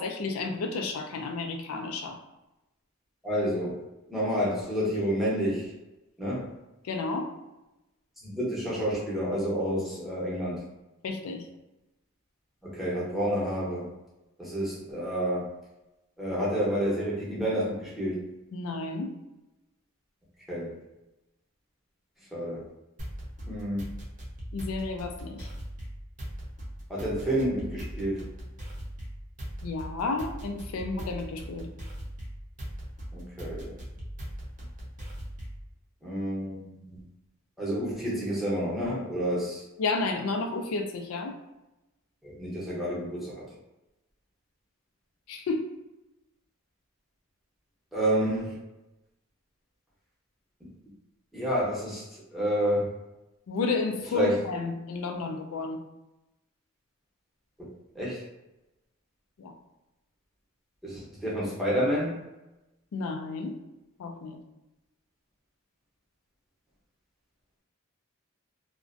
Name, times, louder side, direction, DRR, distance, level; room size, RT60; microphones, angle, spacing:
voice 1, 0.0-2.2 6.8-7.3 11.0-11.5 18.5-19.1 24.5-25.5 29.6-31.7 39.8-41.4 45.3-45.7 53.5-55.8 59.4-59.5 62.9-63.6 64.0-64.4, left 3 dB, 90° left, 4 dB, 0.4 m, -31 dB
voice 2, 3.2-3.8 4.1-5.7 6.2-6.5 8.2-10.6 12.6-13.9 14.4-15.5 16.2-18.3 20.5-20.8 22.3-22.6 23.4-23.9 26.9-28.2 33.1-33.7 36.0-37.0 37.6-39.6 42.2-43.5 47.9-48.6 51.3-52.0 52.3-53.0 54.1-54.3 57.6-58.3 60.8-62.2, equal, ahead, -8 dB, 0.7 m, -29 dB
sound 1, 23.0-35.7, equal, 35° right, 0.6 m, -40 dB
2.4 x 2.1 x 2.5 m, 0.96 s
head